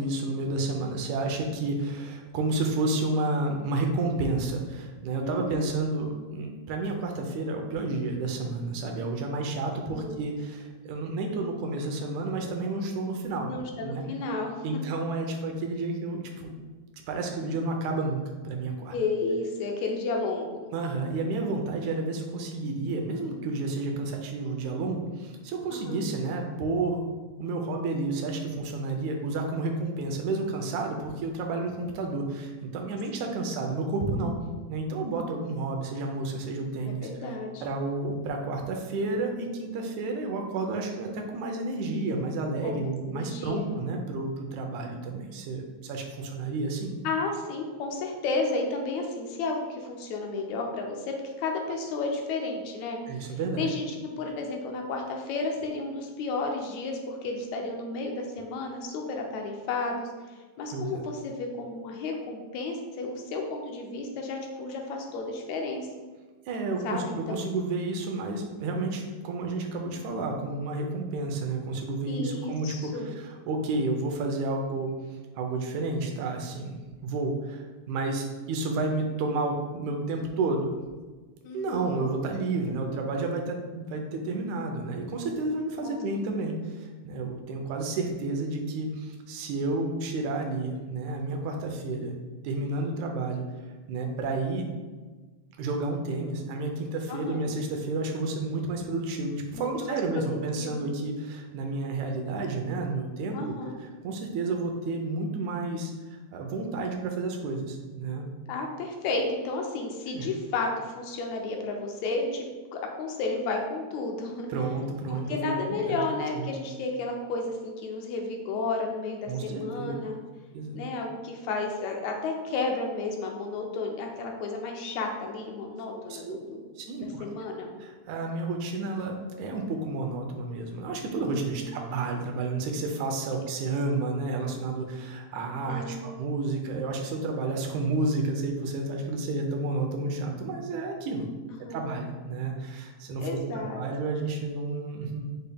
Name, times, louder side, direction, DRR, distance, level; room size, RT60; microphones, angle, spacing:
voice 1, 0.0-13.5 13.8-14.0 14.6-16.5 17.1-18.9 20.7-27.0 27.4-34.3 34.7-47.0 53.1-53.7 60.7-61.0 66.5-74.9 75.4-80.7 81.5-92.1 92.4-93.4 93.9-94.7 95.6-103.5 104.0-105.9 106.3-108.3 110.1-110.3 114.5-115.5 115.9-116.0 116.3-116.5 119.3-119.9 120.5-120.8 126.1-126.4 126.8-127.2 127.8-141.3 141.7-143.3 143.5-145.2, right 3 dB, 80° right, 2 dB, 2.0 m, -31 dB
voice 2, 5.2-5.7 9.9-10.2 13.5-14.8 18.9-20.6 25.7-26.0 33.3-33.5 36.8-37.6 42.6-43.7 47.0-53.0 53.3-53.9 54.2-65.9 66.8-67.5 72.1-73.1 81.4-82.0 85.8-86.0 86.4-86.5 97.1-97.4 99.5-100.8 103.3-103.7 108.5-114.5 115.1-120.1 120.7-127.7 131.4-131.7 133.3-133.4 135.7-136.1 141.6-141.8 143.2-143.8, left 3 dB, 80° left, 2 dB, 1.8 m, -32 dB
6.6 x 3.5 x 2.2 m, 1.3 s
omnidirectional pair, 3.3 m